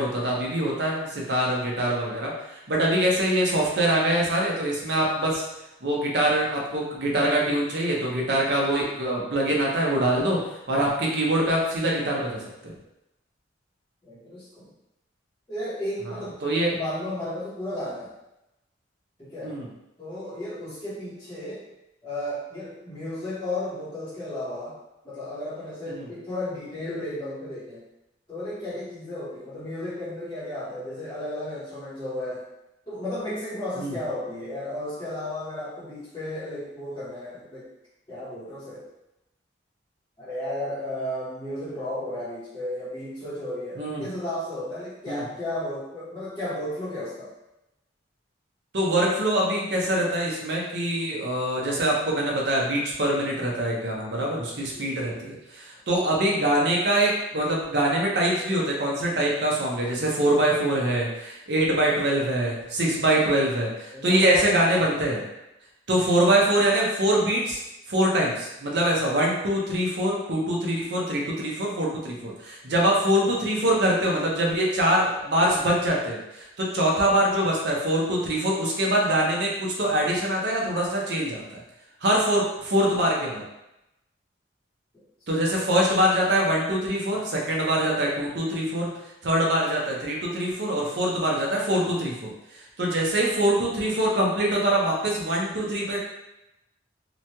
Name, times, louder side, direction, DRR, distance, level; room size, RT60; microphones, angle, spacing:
voice 1, 0.0-5.4 5.8-12.8 16.4-16.7 19.4-19.7 25.9-26.1 33.8-34.0 43.8-44.0 45.1-45.2 48.7-65.2 65.9-67.6 67.9-81.6 82.0-83.4 85.3-88.9 89.2-96.0, right 1 dB, 60° right, -2 dB, 0.6 m, -24 dB
voice 2, 14.0-14.7 15.5-16.4 16.7-18.1 19.2-19.5 20.0-21.6 22.0-24.8 25.0-27.8 28.3-32.4 32.9-37.7 38.1-38.8 40.2-47.3 54.7-55.0 63.9-64.9 85.2-85.3, left 1 dB, 20° left, -13 dB, 0.8 m, -34 dB
3.0 x 2.2 x 2.7 m, 0.91 s
head